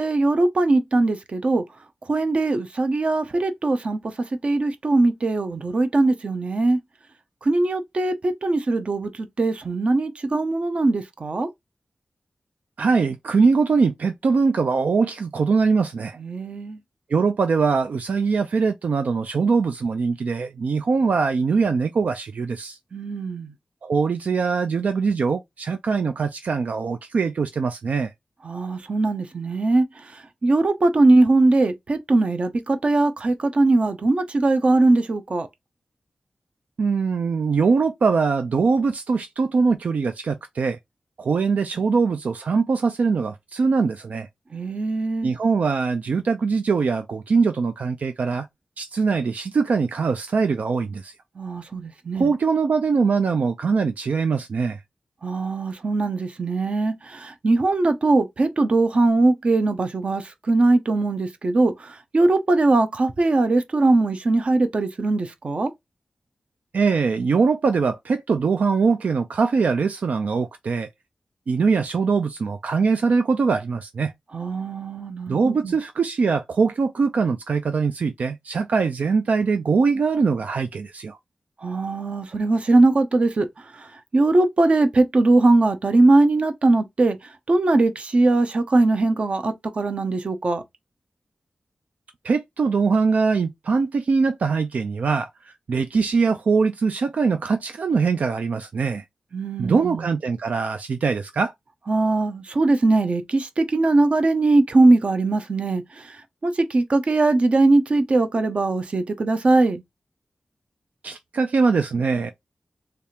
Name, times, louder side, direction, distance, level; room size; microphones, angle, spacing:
voice 1, 0.0-1.6 2.1-4.0 4.4-6.8 7.4-11.5 16.2-16.8 22.9-23.5 28.4-29.9 30.4-35.5 44.5-45.3 51.4-52.3 55.2-65.7 74.3-75.7 81.6-83.5 83.8-83.9 84.1-87.2 87.5-90.6 99.3-100.1 101.9-106.0 106.4-109.8, right 2 dB, 50° right, 0.7 m, -20 dB
voice 2, 12.8-16.2 17.1-22.8 23.8-28.1 36.8-40.8 41.2-44.3 45.2-48.5 48.8-51.1 52.2-54.8 66.7-70.9 71.5-74.1 75.3-81.2 92.2-95.3 95.7-99.0 99.6-101.5 111.0-112.3, right 5 dB, 75° right, 0.4 m, -22 dB
3.4 x 2.4 x 4.2 m
wide cardioid pair, 110°, 3 cm